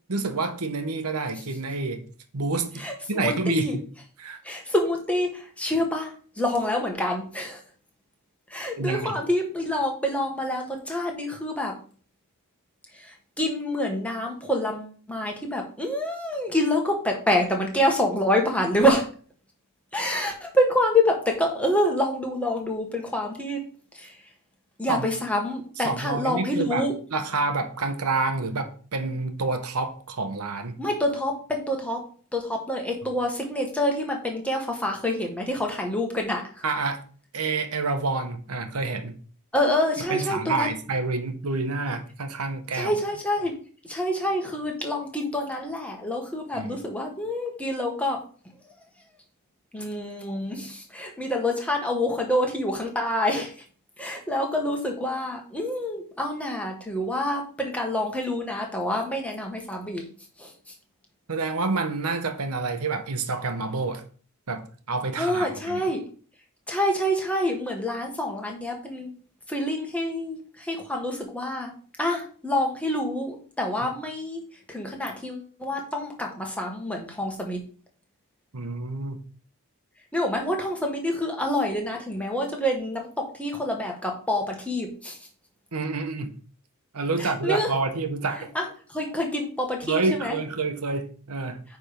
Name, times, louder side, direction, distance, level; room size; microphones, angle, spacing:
voice 1, 0.1-2.0 2.3-3.8 4.2-4.4 8.8-9.2 24.9-25.1 25.8-26.8 27.1-30.8 36.6-37.0 37.3-39.2 40.1-42.9 46.5-46.8 61.3-64.0 64.5-65.8 78.5-79.2 85.7-86.3 86.9-88.5 89.8-91.6, right 3 dB, 85° right, 1.0 m, -28 dB
voice 2, 2.8-3.8 4.4-7.6 8.5-11.8 12.9-19.1 19.9-23.6 23.9-24.2 24.8-26.9 30.8-32.0 32.3-36.6 39.5-40.7 42.7-43.5 43.8-48.2 49.7-53.5 54.0-60.0 60.4-60.5 65.2-66.0 66.7-69.1 69.5-71.7 72.0-74.4 74.7-77.6 80.1-85.2 87.2-87.7 88.4-90.4, left 1 dB, 5° left, 1.5 m, -27 dB
9.0 x 3.5 x 5.2 m
head